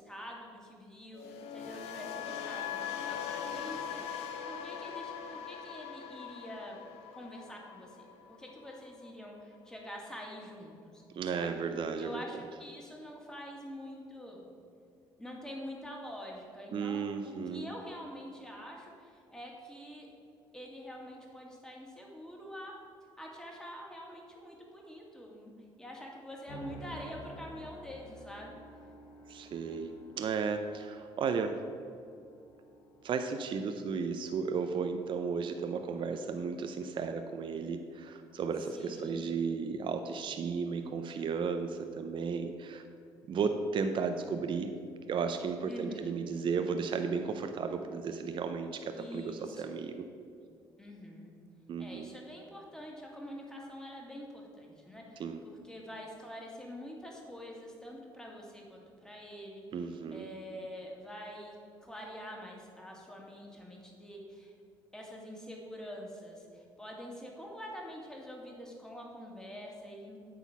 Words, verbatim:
Estado, no Rio, se ele não tivesse gostado, por que que, deixa, por que que ele iria conversar com você? Por que que vocês iriam chegar a sair juntos? É verdade. Eu é verdade. acho que isso não faz muito, não tem muita lógica. Então, uhum. o que eu realmente acho é que ele realmente pode estar inseguro a, a te achar realmente muito bonito e achar que você é muita areia pro caminhão dele, sabe? Sim. É, olha, faz sentido tudo isso. Eu vou então hoje ter uma conversa muito sincera com ele sobre essas questões de autoestima e confiança também. Vou tentar descobrir, eu acho que é importante ele me dizer, eu vou deixar ele bem confortável para dizer se ele realmente quer estar comigo ou só ser Isso. amigo. Uhum. É, isso é Uhum. bem importante, a comunicação ela é bem importante, né? Sim. Porque vai esclarecer muitas coisas, tanto para você quanto para ele, Uhum. é, vai clarear mais a sua mente, a mente dele. Essas inseguranças podem ser completamente resolvidas com a conversa, ele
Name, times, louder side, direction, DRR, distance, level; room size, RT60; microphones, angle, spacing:
voice 1, 0.0-6.8 7.1-8.1 8.4-11.0 11.3-11.6 12.0-14.5 15.2-20.1 20.5-22.7 23.2-25.5 25.8-28.6 38.7-39.2 45.7-46.2 48.9-49.7 50.8-51.3 51.8-61.6 61.8-64.5 64.9-70.2, equal, 5° left, -1 dB, 1.9 m, -46 dB
sound 1, 1.1-9.3 9.5-9.9, left 8 dB, 75° left, 0.6 m, -41 dB
voice 2, 11.2-12.2 16.7-17.7 29.3-31.6 33.0-42.8 43.3-44.7 45.1-50.1 51.7-52.1 55.2-55.4 59.7-60.3, right 5 dB, 50° right, 7 dB, 0.5 m, -34 dB
sound 2, 26.5-34.9, right 1 dB, 60° left, 1.2 m, -52 dB
8.3 x 3.9 x 6.0 m, 2.3 s
supercardioid pair, 65°, 10 cm